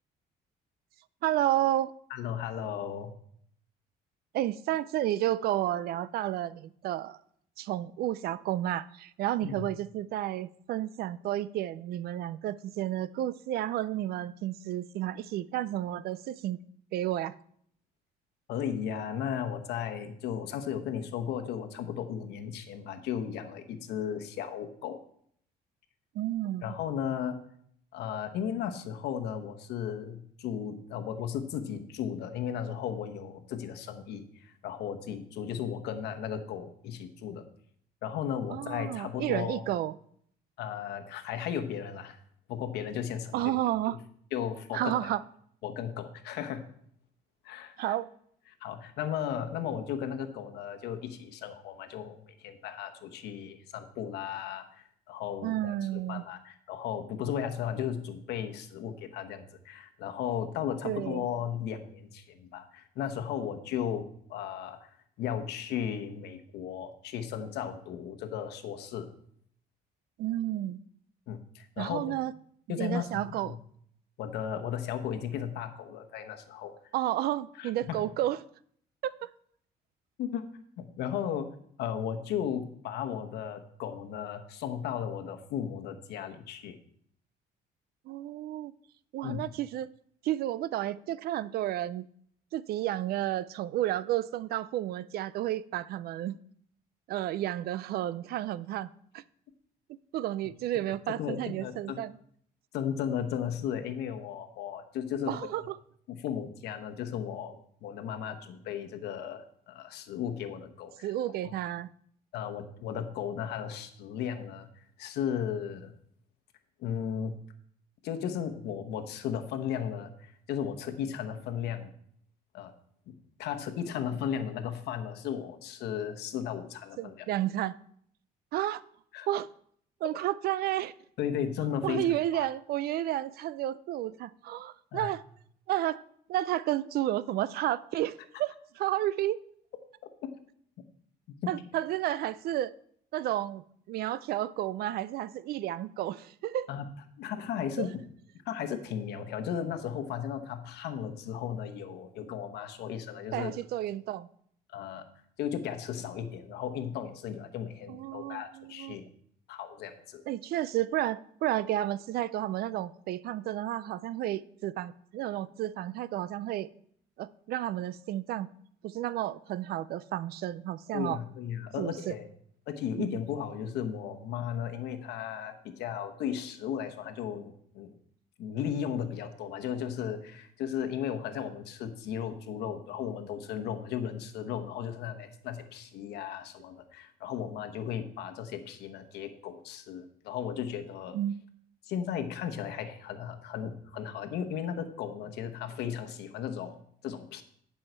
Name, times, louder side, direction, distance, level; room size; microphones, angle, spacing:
voice 1, 1.2-1.9 4.3-7.2 7.6-16.6 16.9-17.3 26.1-26.7 38.5-39.9 43.3-44.0 44.7-45.2 47.8-48.1 55.4-56.2 60.8-61.2 70.2-70.8 71.8-72.3 72.7-73.6 76.9-78.4 79.0-79.3 88.1-88.7 89.1-89.9 90.2-92.0 92.5-96.4 97.1-99.2 100.1-102.1 105.3-105.8 111.0-111.9 127.0-127.8 128.5-128.8 129.3-129.5 130.0-130.9 131.8-135.2 135.7-136.0 136.3-139.4 141.5-142.7 143.1-146.7 147.8-147.9 153.3-154.3 157.9-159.0 160.3-166.7 167.2-168.5 168.8-171.2 171.8-172.1 173.0-173.2 191.1-191.4, right 13 dB, 65° right, 0.4 m, -31 dB
voice 2, 2.1-3.1 9.4-9.7 18.5-25.0 26.6-27.4 27.9-37.4 38.0-39.6 40.6-42.2 42.5-43.5 43.9-44.0 44.3-45.1 45.6-46.7 47.4-48.0 48.5-64.9 65.2-69.1 71.3-72.2 72.7-73.6 74.2-76.7 77.6-78.0 80.2-80.4 80.8-81.5 81.8-86.8 89.2-89.5 101.1-102.0 102.7-105.5 106.1-111.1 111.4-111.5 112.3-114.7 115.0-115.9 116.8-117.4 118.0-121.9 122.5-122.7 123.1-127.3 129.1-129.3 131.2-132.5 134.9-135.1 140.2-140.3 141.4-141.5 146.7-146.8 147.2-148.0 148.4-153.5 154.7-155.0 155.4-159.1 159.5-160.2 170.9-172.3 172.7-178.0 178.4-191.2 191.8-197.4, left 9 dB, 80° left, 1.0 m, -35 dB
10.5 x 5.6 x 4.5 m
cardioid pair, 110°, 17 cm